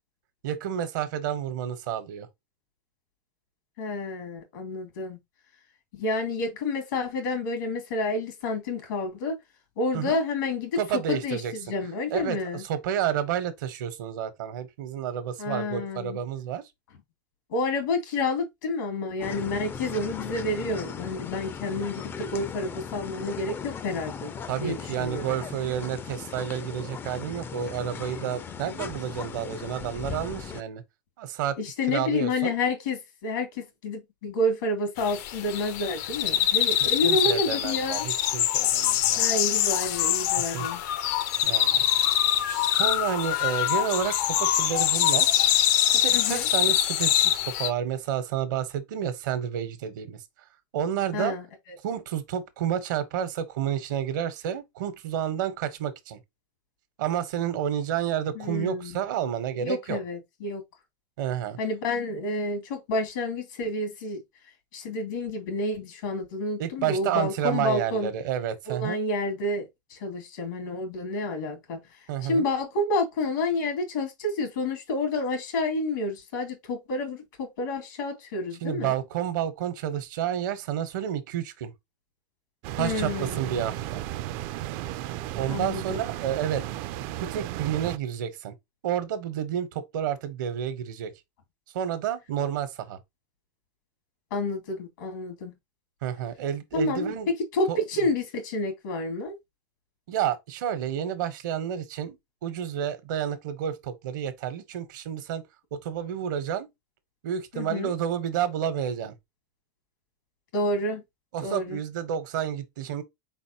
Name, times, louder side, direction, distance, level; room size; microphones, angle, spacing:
voice 1, 0.4-2.3 9.9-10.2 10.8-11.5 12.1-16.6 24.5-30.8 31.2-31.6 31.9-32.5 37.0-39.2 40.3-40.7 41.4-41.8 42.4-45.4 45.9-50.2 50.7-51.3 51.8-56.2 57.0-60.0 61.2-61.6 66.6-69.0 72.1-72.5 78.6-81.7 82.8-84.0 85.3-86.6 86.9-87.0 87.3-88.5 88.8-91.1 91.7-93.0 96.0-97.3 97.7-97.8 100.1-102.2 102.4-105.4 105.8-106.7 107.2-109.1 111.3-113.0, right 9 dB, 75° right, 1.1 m, -30 dB
voice 2, 3.8-5.2 5.9-9.3 9.8-12.6 15.4-16.2 17.5-24.3 24.6-25.3 31.6-38.1 39.2-40.8 46.1-46.5 51.1-51.4 58.3-59.0 59.6-60.6 61.6-64.2 64.7-68.1 68.7-71.8 72.2-78.9 82.8-83.4 85.5-86.0 94.3-95.5 96.7-97.1 97.5-99.3 107.5-107.9 110.5-111.0 111.4-111.8, left 2 dB, 80° left, 2.2 m, -29 dB
sound 1, 19.2-30.6, left 6 dB, 20° left, 0.4 m, -38 dB
sound 2, 35.0-47.7, left 12 dB, 60° left, 0.6 m, -24 dB
sound 3, 82.6-88.0, right 14 dB, 55° right, 0.4 m, -34 dB
4.2 x 4.1 x 2.8 m
supercardioid pair, 130°, 10 cm